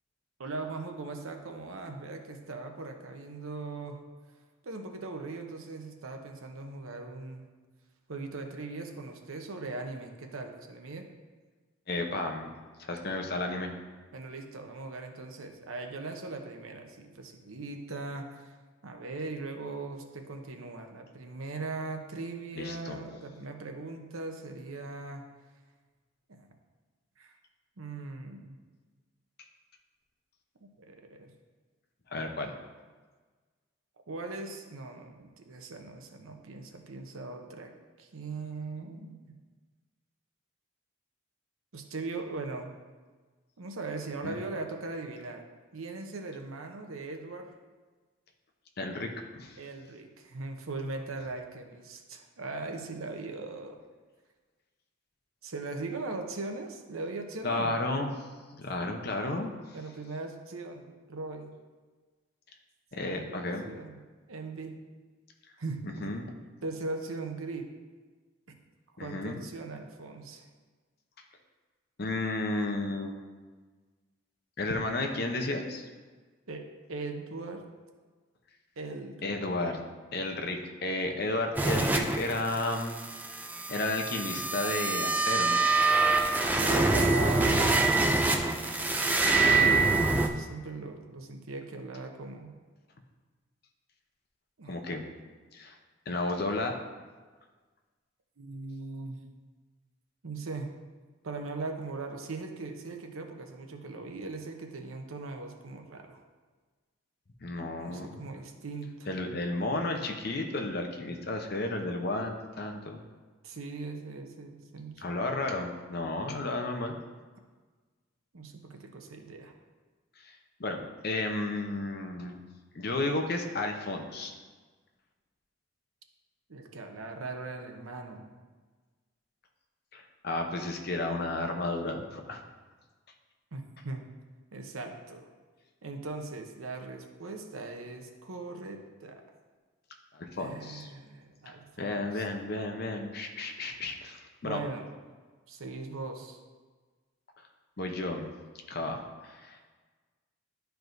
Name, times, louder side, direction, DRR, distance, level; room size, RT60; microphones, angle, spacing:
voice 1, 0.4-4.0 4.6-7.4 8.1-11.1 14.1-18.6 18.8-25.2 26.3-26.5 27.2-27.4 27.8-28.6 30.8-31.3 34.1-37.7 38.0-39.3 41.7-42.7 43.6-45.4 45.7-47.5 49.6-53.8 55.4-57.9 59.7-61.5 63.0-63.4 63.6-64.0 64.3-64.8 65.6-66.2 66.6-67.7 69.0-70.4 76.5-77.6 78.8-79.4 86.5-88.0 89.3-92.5 94.6-94.8 98.4-99.2 100.2-100.7 101.2-106.2 107.8-109.1 113.4-115.0 118.3-119.5 126.5-128.3 133.5-134.0 134.5-135.3 135.8-139.2 140.3-142.3 144.4-144.9 145.5-146.4, right 3 dB, 85° right, 4 dB, 0.8 m, -39 dB
voice 2, 11.9-12.5 12.8-13.8 22.6-23.0 32.1-32.5 44.2-44.4 48.8-49.6 57.4-58.1 58.5-59.5 62.9-63.7 66.0-66.3 69.0-69.4 72.0-73.2 74.6-75.8 79.2-79.8 80.1-83.0 83.3-85.6 94.7-95.1 95.5-95.7 96.1-96.7 107.4-108.2 109.1-113.0 115.0-117.0 120.2-120.3 120.6-122.4 122.7-124.3 129.9-132.4 140.1-140.9 141.5-144.6 147.8-148.3 148.7-149.7, left 2 dB, 50° left, 4 dB, 0.7 m, -33 dB
sound 1, 81.6-90.3, right 3 dB, 10° right, 0.3 m, -25 dB
11.5 x 4.5 x 2.6 m, 1.4 s
head